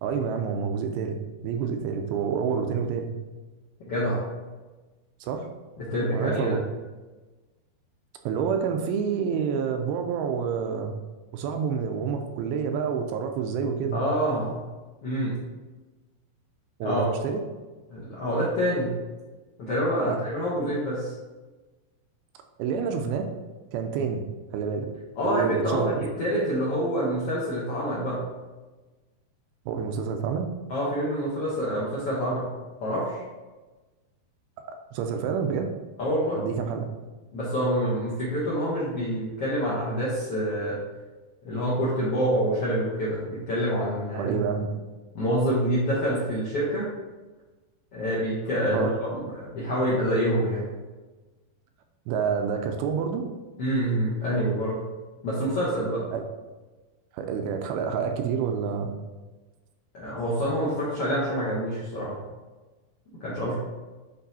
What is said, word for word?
ايوه يا عم، هو جزء تالت، ليه جزء تالت؟ هو اول وتاني وتالت. جدع. صح. التالت ولا بتاع ايه ده؟ اتلخبطت. اللي هو كان فيه بعبع و... وصاحبه من... وهما في الكلية بقى، واتعرفوا ازاي وكده. اه. امم. هو ده مش اه. تالت؟ هو ده التاني. تقريبا لا، تقريبا هو جزئين بس. اللي احنا شفناه كان تاني، خلي بالك، اه يا ابني انت قصدك اللي التالت اللي هو المسلسل اللي اتعمل بقى. هو المسلسل اتعمل. اه في منه مسلسل مسلسل اتعمل. معرفش. مسلسل فعلا بجد؟ اه دي والله. كام حلقة؟ بس هو م- فكرته ان هو مش بيتكلم عن احداث آه، اللي هو كرة البعبع وشلبي وكده، بيتكلم عن امال ايه آه، بقى؟ موظف جديد دخل في الشركة. آه، بيك... اللي اه، هو بيحاول يبقى زيهم يعني. ده ده كرتون برضو؟ امم انمي برضه. بس مسلسل بقى. حلقات حلقات كتير ولا؟ هو الصراحة ما اتفرجتش عليه عشان ما عجبنيش الصراحة. ما كانش ألطف.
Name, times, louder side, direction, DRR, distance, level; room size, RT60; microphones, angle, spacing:
voice 1, 0.0-1.2 1.4-3.1 5.2-5.5 6.1-6.6 8.3-11.0 11.3-14.0 16.8-17.4 20.1-20.2 22.6-23.3 23.7-24.2 24.5-24.9 25.2-26.0 29.7-30.5 34.6-35.7 36.4-36.9 44.1-44.8 48.7-48.9 52.1-53.2 56.1-56.2 57.1-58.9, right 6 dB, 85° right, 5 dB, 2.4 m, -28 dB
voice 2, 3.9-4.2 5.8-6.6 13.9-14.6 15.0-15.4 16.8-17.0 17.9-18.9 19.6-21.1 25.2-25.9 26.2-28.3 30.7-32.5 32.8-33.2 36.0-36.4 37.3-40.8 41.4-44.3 45.1-46.9 47.9-50.7 53.6-54.8 55.2-56.0 59.9-62.2 63.2-63.5, equal, 65° left, -8 dB, 1.4 m, -27 dB
8.5 x 3.1 x 4.1 m, 1.2 s
omnidirectional pair, 4.5 m